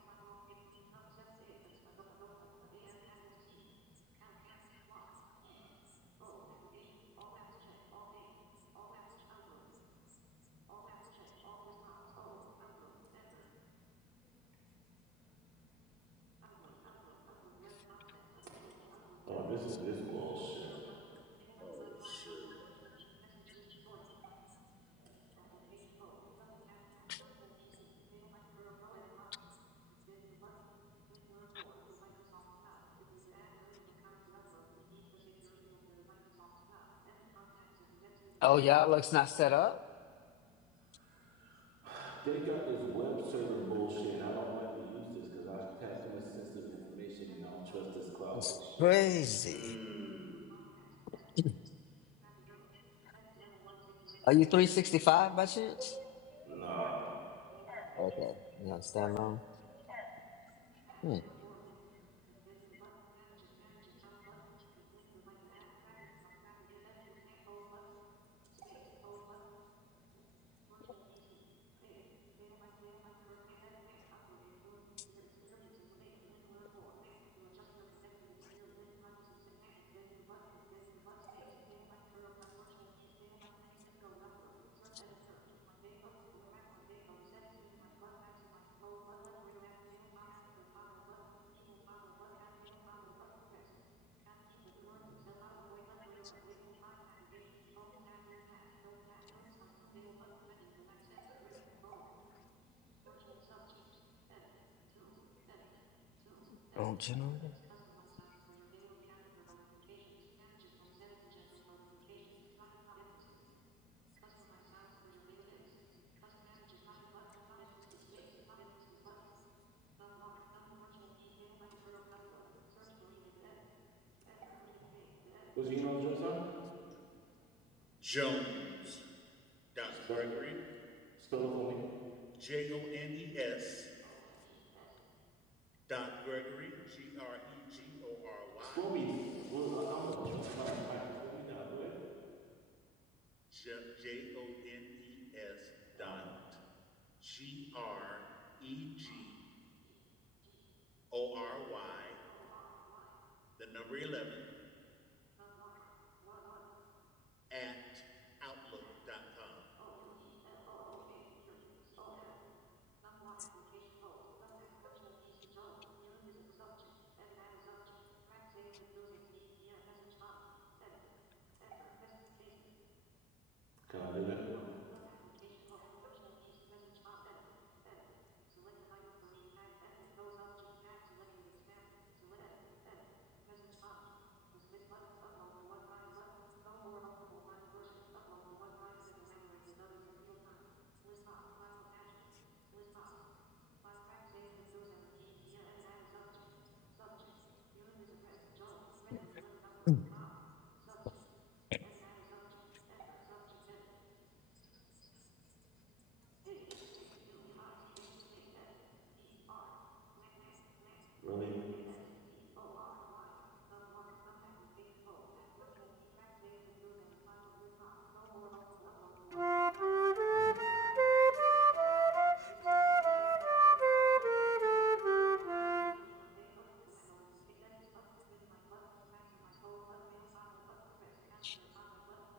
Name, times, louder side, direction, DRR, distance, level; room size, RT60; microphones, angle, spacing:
voice 1, 0.1-1.6 2.0-2.3 2.7-3.7 4.2-4.6 4.9-5.1 5.4-5.7 6.2-8.3 8.7-9.6 10.7-13.4 16.4-24.3 25.0-29.3 30.1-30.5 31.1-38.3 39.4-39.5 40.9-48.9 50.0-51.2 52.2-52.7 53.1-54.2 56.5-57.0 57.5-57.8 60.9-61.7 62.4-64.4 64.9-67.8 68.5-69.4 70.7-71.4 71.8-72.0 72.3-74.8 75.1-78.1 78.5-80.4 80.7-91.2 91.5-93.6 94.3-97.5 97.8-101.6 101.8-102.2 103.0-103.8 104.3-104.5 104.9-105.1 105.5-105.7 106.2-106.4 106.7-109.6 109.9-113.4 114.2-115.6 116.2-119.2 120.0-123.6 124.3-126.4 127.1-127.2 129.8-130.2 131.2-131.8 134.0-135.0 137.8-138.0 138.6-142.0 145.9-146.3 149.1-149.2 149.8-150.0 150.4-150.6 152.3-153.1 155.4-155.9 156.2-156.6 158.8-158.9 159.8-162.4 163.0-165.7 166.0-166.9 167.2-168.0 168.3-170.4 170.8-171.0 171.6-172.7 173.9-177.4 177.8-178.0 178.6-181.8 182.2-182.6 182.8-183.0 183.4-184.0 184.5-186.3 186.6-190.6 191.0-192.3 192.7-193.1 193.8-196.5 197.0-197.3 197.7-200.3 200.8-201.2 201.8-202.6 202.9-203.9 206.4-208.7 209.2-209.7 210.2-210.5 210.8-212.0 212.3-213.3 213.7-219.9 220.3-220.9 221.3-222.0 222.3-232.2, right 3 dB, 90° right, -2 dB, 4.5 m, -50 dB
voice 2, 21.6-22.5 49.5-50.6 54.1-54.2 54.6-54.7 55.8-56.1 56.5-56.9 57.5-58.3 59.0-59.3 59.7-60.1 128.0-129.0 129.8-130.6 132.4-133.8 135.9-138.8 143.5-145.6 146.0-146.2 147.2-148.2 148.6-149.3 151.1-152.2 153.6-154.4 157.5-157.7 158.4-159.5, left 1 dB, ahead, 2 dB, 4.1 m, -45 dB
voice 3, 38.4-39.8 48.4-48.5 48.8-49.7 51.3-51.6 54.3-55.9 58.0-58.3 58.6-59.4 61.0-61.2 106.8-107.5 199.1-199.2 199.9-200.0 201.7-201.8 231.4-231.6, left 15 dB, 75° left, 18 dB, 0.5 m, -30 dB
Wind instrument woodwind instrument, 219.3-226.0, right 4 dB, 20° right, 0.7 m, -30 dB
23.0 x 15.5 x 8.8 m, 2.2 s
cardioid pair, 110°, 17 cm